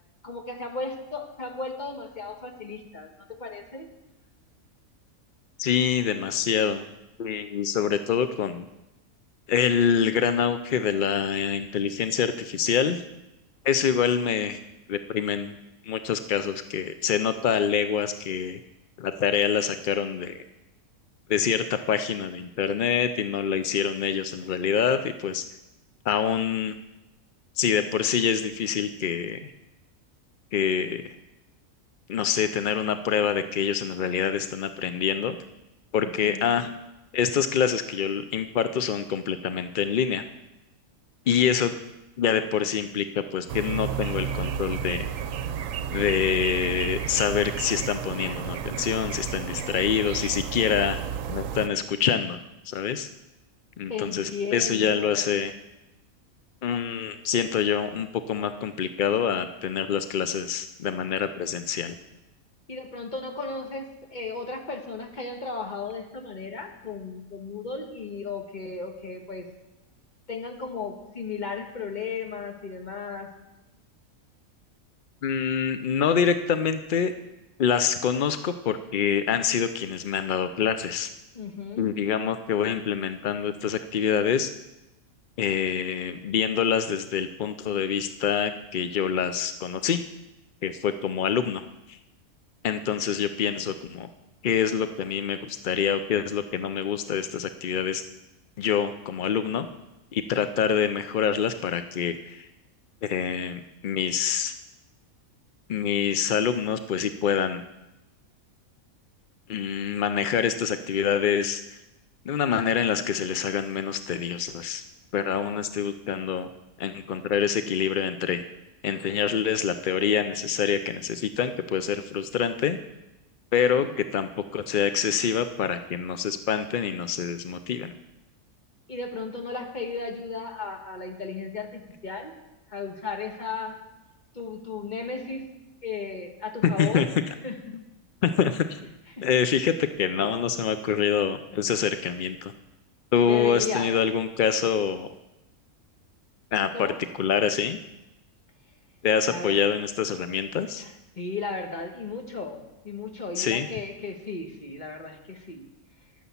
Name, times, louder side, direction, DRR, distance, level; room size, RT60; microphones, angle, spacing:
voice 1, 0.2-3.9 36.0-36.5 53.9-55.2 62.7-69.5 70.3-73.3 81.3-81.9 123.8-124.0 128.9-132.4 132.7-133.8 134.3-135.5 135.8-137.1 137.4-137.7 139.1-139.3 143.2-143.9 146.7-147.0 149.3-149.6 150.8-155.7, left 4 dB, 35° left, 3 dB, 1.6 m, -35 dB
voice 2, 5.6-6.8 7.2-8.7 9.5-13.0 13.6-14.6 14.9-15.6 15.8-18.6 19.0-20.4 21.3-25.4 26.1-26.7 27.6-29.5 30.5-31.0 32.1-35.4 35.9-36.7 37.1-40.2 41.3-41.7 42.2-45.1 45.9-51.0 51.3-52.4 52.6-53.1 53.8-55.5 56.6-61.9 75.2-77.1 77.6-81.1 81.8-84.5 85.4-90.0 90.6-91.6 91.9-92.0 92.6-94.1 94.4-98.0 98.6-99.7 100.1-102.5 103.0-104.5 105.7-107.6 109.5-111.6 112.3-114.8 115.1-116.5 116.8-118.4 118.8-122.8 123.5-127.9 136.6-137.1 138.2-138.8 139.2-142.5 143.1-145.1 146.5-146.9 147.2-147.8 149.0-150.8 153.4-153.7, left 8 dB, 65° left, 10 dB, 0.5 m, -26 dB
sound 1, 43.5-51.7, right 8 dB, 70° right, 1.0 m, -32 dB
11.5 x 9.8 x 7.0 m, 0.98 s
omnidirectional pair, 1.5 m